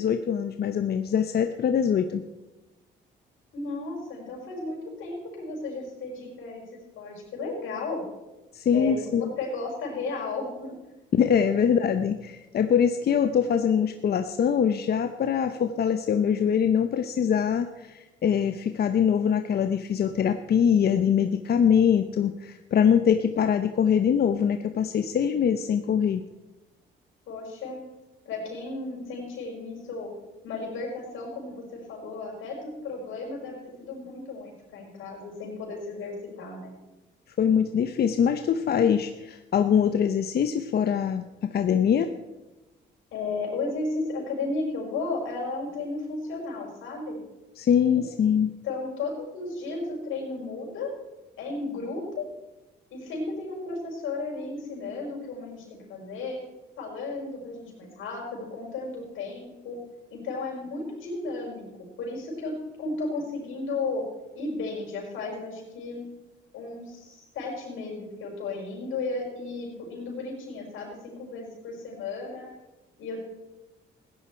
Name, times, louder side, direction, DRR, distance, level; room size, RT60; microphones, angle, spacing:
voice 1, 0.0-2.2 8.5-9.3 11.1-26.2 37.4-42.1 47.6-48.5, left 8 dB, 55° left, 8 dB, 0.7 m, -23 dB
voice 2, 3.5-8.0 8.7-10.8 27.3-27.8 28.3-30.1 30.4-36.7 43.1-47.2 47.9-48.0 48.6-50.9 51.4-52.3 52.9-56.4 56.8-59.8 60.1-61.7 62.0-64.0 64.4-66.0 66.5-72.5 73.0-73.2, left 3 dB, 85° left, -2 dB, 5.3 m, -34 dB
15.5 x 10.5 x 4.5 m, 1.1 s
cardioid pair, 90°, 20 cm